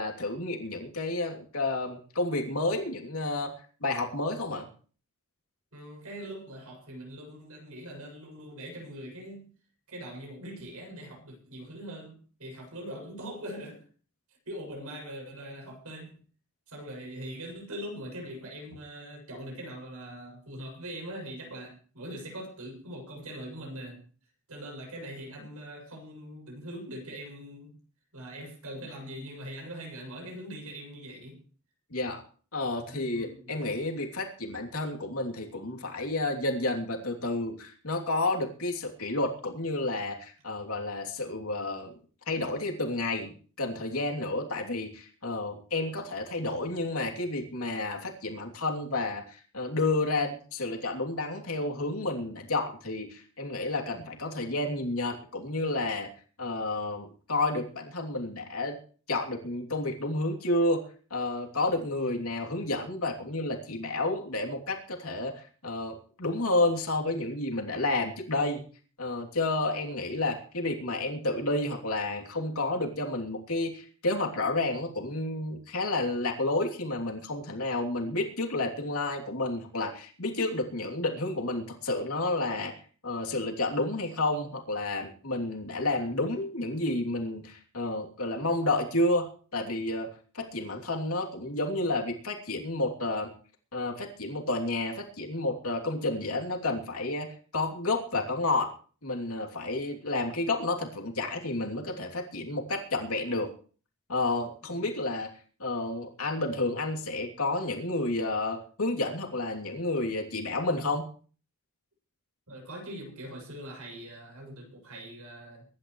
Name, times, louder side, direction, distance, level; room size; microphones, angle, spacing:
voice 1, 0.0-3.5 3.8-4.7 31.9-32.2 32.5-42.0 42.3-56.1 56.4-58.8 59.1-60.8 61.1-68.6 69.0-82.7 83.0-90.1 90.3-93.3 93.7-98.7 99.0-103.5 104.1-105.3 105.6-111.1, left 2 dB, 75° left, 3.0 m, -30 dB
voice 2, 5.7-9.5 9.9-13.8 14.5-16.1 16.7-24.0 24.5-27.8 28.1-31.4 32.8-33.5 42.3-42.5 62.0-62.2 104.6-104.9 112.5-115.7, right 1 dB, 80° right, 6.8 m, -42 dB
23.5 x 12.0 x 3.2 m
head